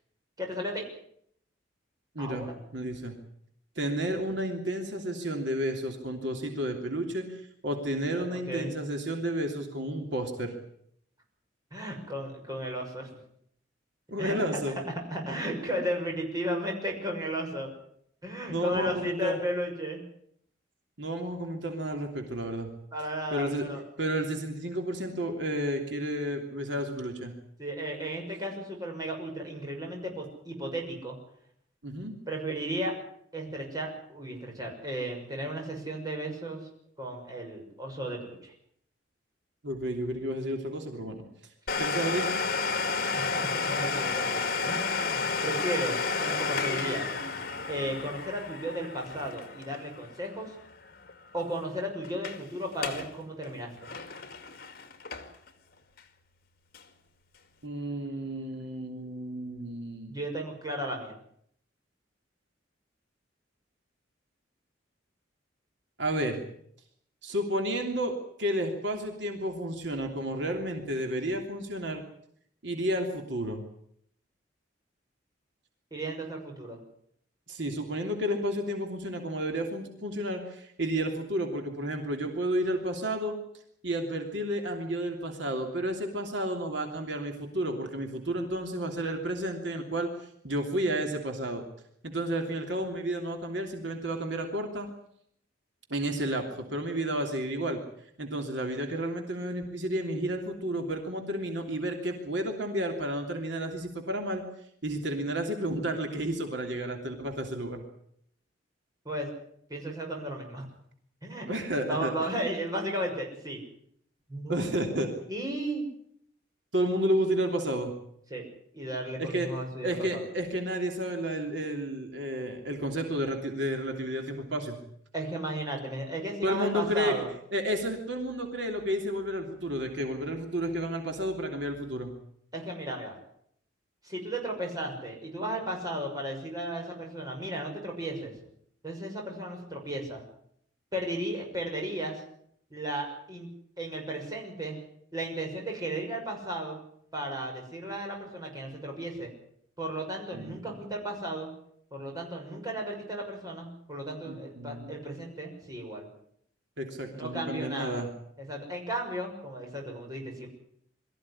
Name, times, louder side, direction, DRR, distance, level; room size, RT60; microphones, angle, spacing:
voice 1, 0.4-0.9 2.2-2.5 8.1-8.7 11.7-13.2 14.2-14.4 15.1-17.7 18.2-20.0 22.9-23.8 27.6-31.2 32.3-33.0 33.3-36.6 37.0-38.5 43.1-47.1 47.7-50.5 51.3-53.9 60.1-61.1 75.9-76.8 109.0-109.3 109.7-110.7 111.2-111.5 111.9-113.6 114.3-115.9 118.3-118.5 118.7-120.3 125.1-127.3 132.5-133.2 134.0-138.3 138.8-140.2 140.9-142.2 142.7-143.5 143.8-144.8 145.1-146.8 147.1-149.3 149.8-151.5 151.9-156.0 157.1-158.0 158.4-160.5, right 1 dB, 20° right, 1 dB, 6.3 m, -34 dB
voice 2, 2.1-3.1 3.8-10.5 14.1-14.7 18.5-19.4 21.0-22.7 23.3-23.7 24.0-27.3 31.8-32.1 39.6-41.2 41.8-42.3 57.6-60.2 66.0-66.4 67.2-72.0 72.6-73.6 77.5-83.4 83.8-91.6 92.0-94.9 95.9-96.4 96.7-97.8 98.2-104.4 104.8-107.8 111.5-112.1 114.5-115.1 116.7-117.9 119.2-119.5 119.8-124.8 126.4-127.1 127.5-132.1 150.3-150.8 154.2-155.0 156.8-158.1, right 1 dB, 70° right, 3 dB, 3.0 m, -31 dB
Domestic sounds home sounds, 41.7-51.1 51.4-51.5 52.0-52.4 52.7-53.1 53.4-55.5 56.0-56.1 56.7-56.8, left 4 dB, 55° left, 2.4 m, -31 dB
23.5 x 14.5 x 9.9 m, 0.68 s
head